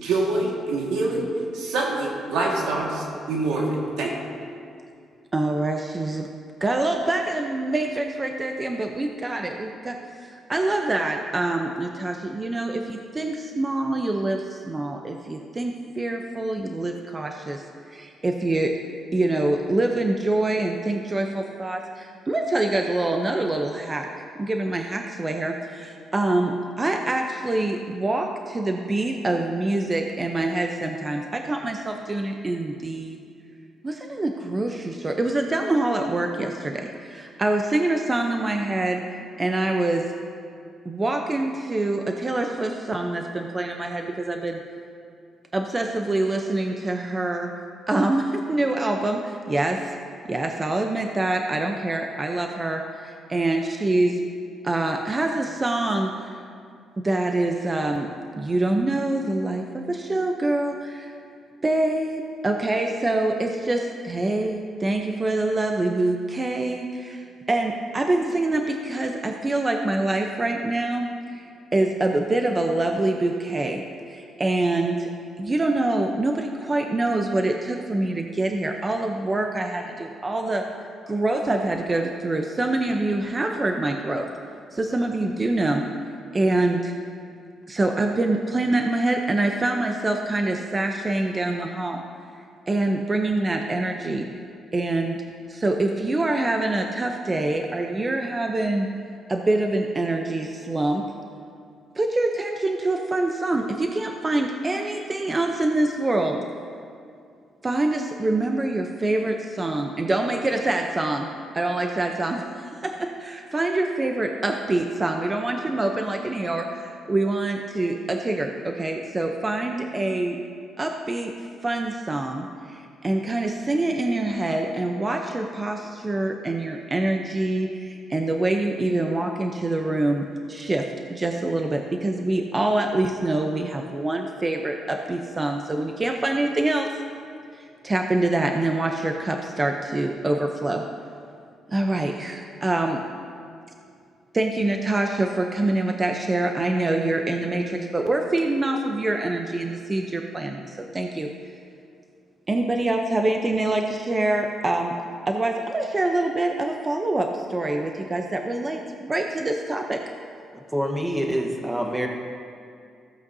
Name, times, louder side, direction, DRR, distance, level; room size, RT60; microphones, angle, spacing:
voice 1, 0.0-4.2, right 2 dB, 85° right, -2 dB, 1.7 m, -25 dB
voice 2, 5.3-6.3 6.6-17.6 17.9-18.7 19.1-33.2 33.8-40.1 40.8-44.6 45.5-47.5 47.9-49.8 50.2-54.2 54.6-56.4 57.0-58.1 58.4-61.1 61.6-71.5 71.7-75.1 75.4-80.6 81.1-84.3 84.7-85.8 86.3-86.9 87.7-92.0 92.7-94.3 94.7-95.2 95.5-98.9 99.3-101.0 102.0-106.4 107.6-111.3 111.5-120.4 120.8-121.3 121.6-130.8 131.1-136.9 137.5-140.8 141.7-143.0 144.3-151.6 152.5-154.9 155.3-160.0, right 2 dB, 25° right, 3 dB, 0.6 m, -25 dB
voice 3, 160.7-162.1, equal, 5° right, 1 dB, 1.1 m, -26 dB
15.0 x 8.2 x 2.7 m, 2.3 s
cardioid pair, 90°, 0 cm